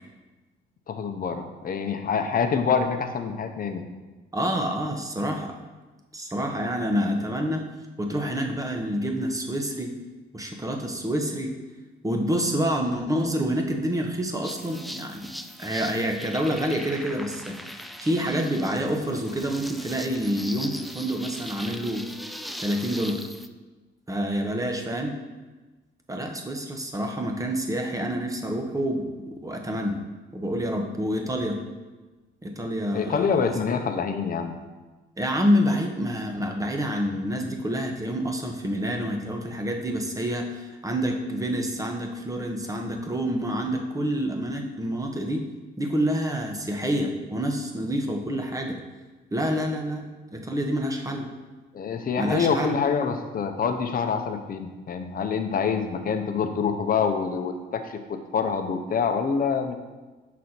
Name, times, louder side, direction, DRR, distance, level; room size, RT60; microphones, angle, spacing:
voice 1, 0.9-3.9 32.9-34.6 51.7-59.8, left 6 dB, 45° left, 6 dB, 0.7 m, -26 dB
voice 2, 4.3-5.6 6.1-7.7 8.0-9.9 10.3-11.6 12.0-15.3 15.6-22.1 22.6-23.2 24.1-25.2 26.1-30.0 30.3-31.6 32.4-33.5 35.2-45.5 45.8-48.8 49.3-50.0 50.3-51.3 52.2-52.8, equal, 15° right, 3 dB, 1.0 m, -27 dB
sound 1, 14.4-23.5, equal, ahead, 0.4 m, -40 dB
6.2 x 4.1 x 4.4 m, 1.2 s
cardioid pair, 90°, 20 cm